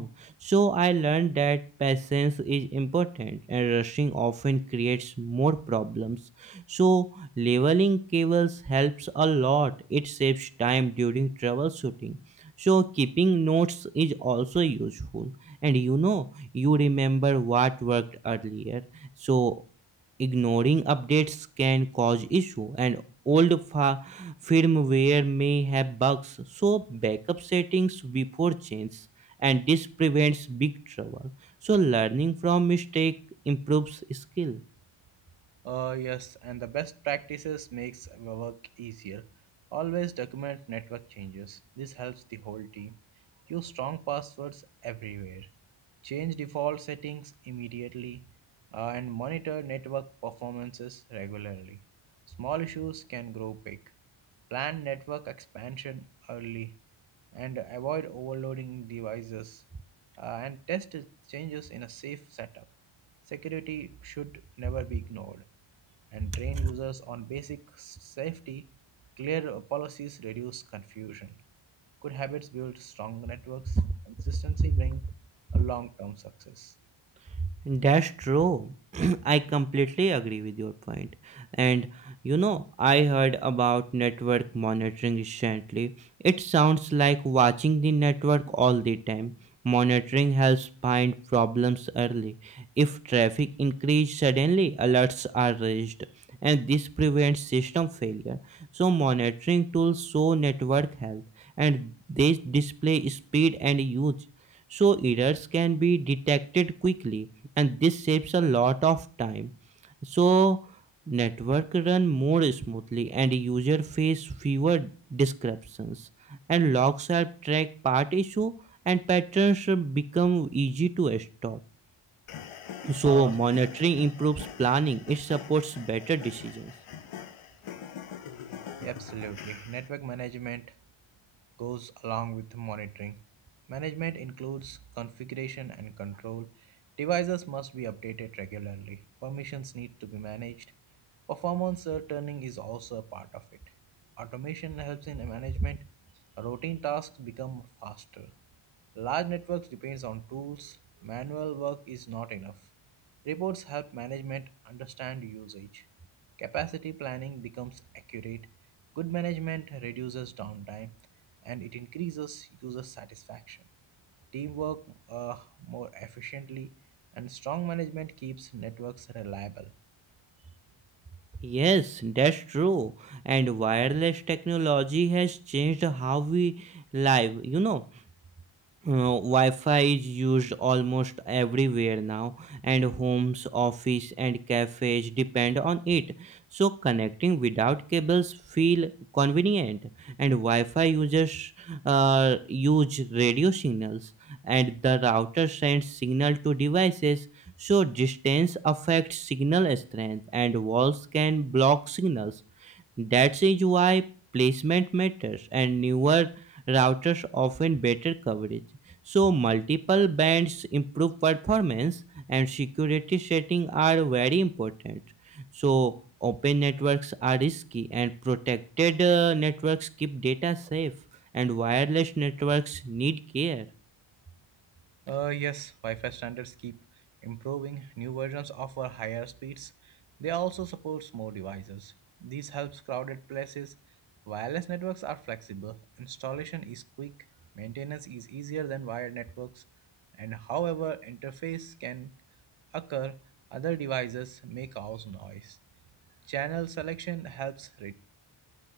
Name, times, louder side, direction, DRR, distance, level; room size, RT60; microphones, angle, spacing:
voice 1, 0.0-12.2 12.6-19.5 20.2-29.0 29.4-31.3 31.6-33.1 33.5-34.6 66.6-66.7 75.5-75.6 77.6-85.9 86.2-89.3 89.6-95.9 96.4-98.4 98.7-101.2 101.6-104.1 104.7-107.3 107.6-109.5 110.0-110.6 111.1-116.1 116.5-118.5 118.9-121.6 122.8-126.7 171.4-177.8 178.8-194.0 194.3-197.2 197.6-202.3 202.6-204.0 204.3-208.6 209.1-215.0 215.3-215.9 216.2-220.9 221.3-223.7, right 5 dB, 15° right, 15 dB, 0.4 m, -25 dB
voice 2, 35.6-39.2 39.7-42.9 43.5-45.5 46.0-48.2 48.7-51.8 52.4-53.8 54.5-56.7 57.3-59.6 60.2-62.6 63.3-65.4 66.1-68.6 69.2-71.4 72.0-73.8 74.1-75.0 75.5-76.7 123.0-123.3 128.8-130.7 131.6-133.2 133.7-136.5 137.0-140.6 141.3-143.4 144.2-145.9 146.4-148.3 148.9-152.6 153.2-155.8 156.4-158.4 159.0-160.9 161.4-163.6 164.3-164.8 165.1-166.7 167.1-169.7 225.1-226.7 227.2-231.9 232.2-233.7 234.3-237.2 237.6-239.6 240.2-242.1 242.7-243.2 243.5-245.6 246.3-247.9, right 11 dB, 70° right, 17 dB, 0.6 m, -36 dB
sound 1, 122.3-129.9, left 8 dB, 75° left, 0.8 m, -43 dB
9.0 x 5.1 x 5.9 m, 0.41 s
cardioid pair, 60°, 50 cm